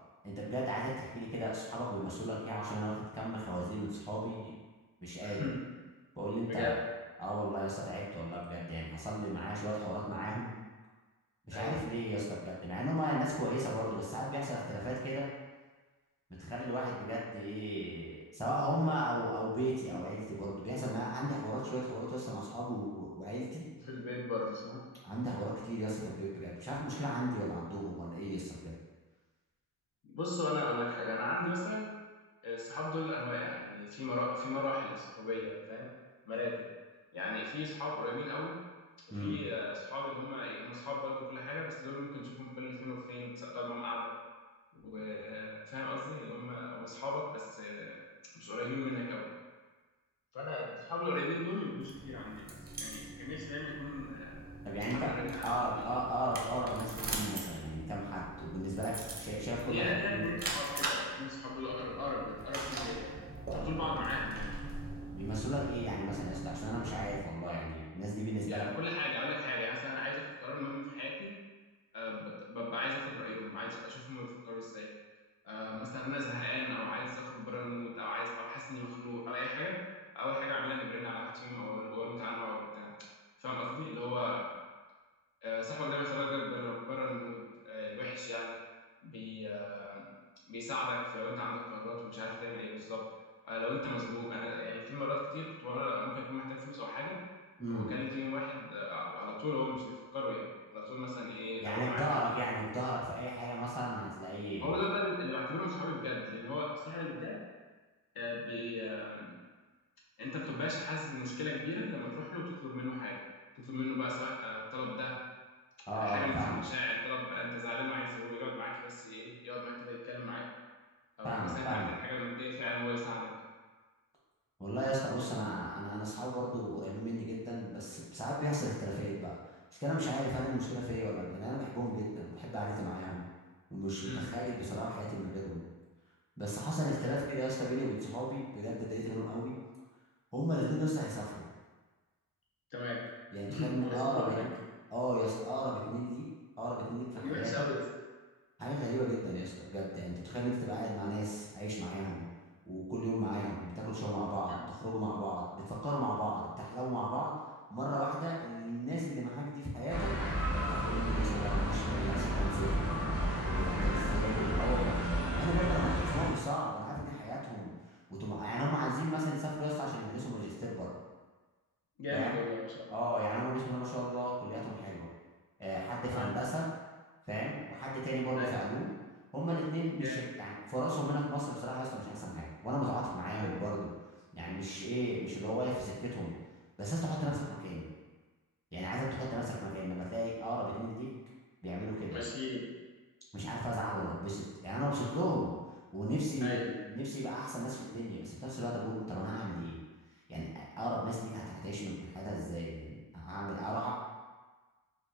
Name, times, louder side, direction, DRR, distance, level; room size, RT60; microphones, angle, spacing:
voice 1, 0.2-4.5 5.0-5.5 6.2-6.8 7.2-10.5 11.5-15.3 16.4-23.6 25.0-28.7 39.1-39.4 54.6-55.1 55.4-60.3 65.1-68.6 97.6-97.9 101.6-104.8 115.9-116.6 121.2-121.9 124.6-133.2 133.7-135.6 136.4-139.5 140.3-141.4 143.3-144.3 144.9-146.2 146.6-147.5 148.6-152.2 152.7-157.3 157.7-160.1 160.5-162.8 163.5-164.9 165.3-170.9 172.1-172.4 172.9-175.1 175.6-176.7 177.3-178.9 179.3-183.9 184.3-186.3 186.8-187.9 188.7-191.1 191.6-192.2 193.3-199.8 200.3-203.9, equal, 10° left, -6 dB, 0.8 m, -36 dB
voice 2, 5.2-5.6 6.4-6.8 11.5-11.8 23.8-24.8 30.0-31.9 32.4-35.9 36.3-36.7 37.1-38.6 39.1-44.1 44.7-48.0 48.3-49.3 50.3-54.3 54.9-55.9 59.6-63.1 63.5-64.5 68.5-71.3 71.9-74.9 75.4-79.8 80.1-82.9 83.4-84.5 85.4-88.6 89.0-90.1 90.5-93.0 93.4-97.2 97.7-102.4 104.6-107.4 108.1-109.3 110.2-113.2 113.6-115.2 116.0-120.4 121.2-123.3 134.0-134.3 137.0-137.2 140.5-140.7 142.7-143.0 143.5-144.4 147.2-147.8 154.5-154.7 163.7-164.1 165.8-165.9 172.0-173.0 176.0-176.3 178.4-178.5 180.0-180.2 183.4-183.5 192.1-192.7 196.4-196.7, left 2 dB, 75° left, -3 dB, 0.8 m, -38 dB
sound 1, 51.8-67.2, right 2 dB, 25° right, 0.4 m, -42 dB
sound 2, 159.9-166.3, equal, 25° left, 1.2 m, -32 dB
4.3 x 2.4 x 2.7 m, 1.3 s
wide cardioid pair, 135°, 37 cm